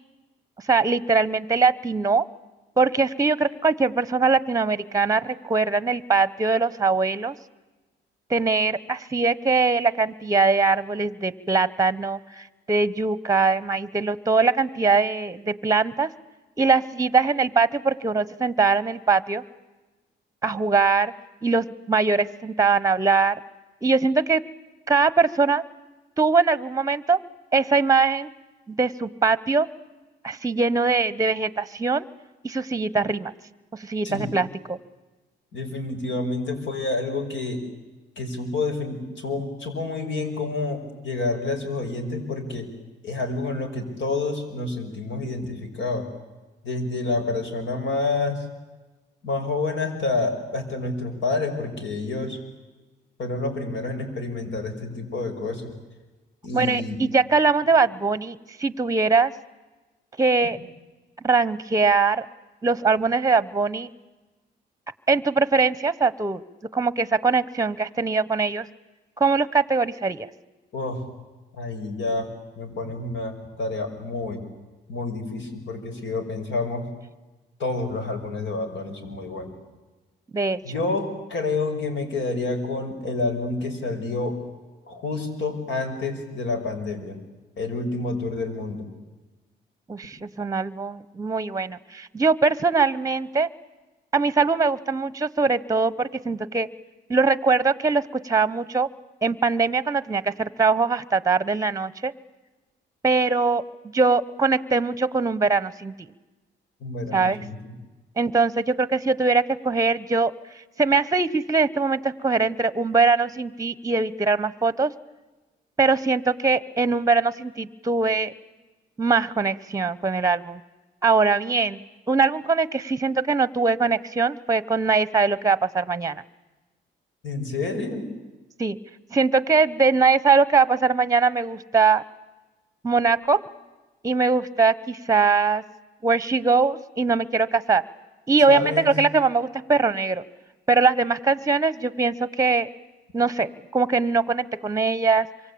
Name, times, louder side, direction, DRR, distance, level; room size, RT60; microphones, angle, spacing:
voice 1, 0.7-2.2 2.8-7.3 8.3-16.1 16.6-19.4 20.4-21.1 21.4-23.3 23.8-24.4 24.9-25.6 26.2-27.2 27.5-28.3 28.7-29.7 30.2-32.0 32.4-33.3 33.8-34.8 56.5-59.3 60.2-60.6 61.2-62.2 62.6-63.9 65.1-66.4 66.7-68.7 69.2-70.3 80.3-80.6 89.9-93.5 94.1-96.7 97.1-98.9 99.2-102.1 103.0-103.6 103.9-106.1 107.1-107.4 108.2-110.3 110.8-114.9 115.8-118.3 119.0-120.6 121.0-121.8 122.1-126.2 128.6-128.8 129.1-132.0 132.8-133.4 134.0-135.6 136.0-137.8 138.3-140.2 140.7-142.7 143.1-145.3, right 4 dB, 15° right, 18 dB, 1.0 m, -21 dB
voice 2, 35.5-37.6 38.2-42.7 43.0-46.1 46.6-48.5 49.2-52.4 53.2-55.7 56.4-57.0 70.7-71.0 71.6-72.3 72.5-74.4 74.9-76.9 77.6-79.5 80.6-84.4 84.9-87.2 87.6-88.9 106.8-107.7 127.2-128.0 138.5-138.9, left 3 dB, 70° left, 6 dB, 5.9 m, -28 dB
27.0 x 24.0 x 8.7 m, 1.2 s
cardioid pair, 90°, 20 cm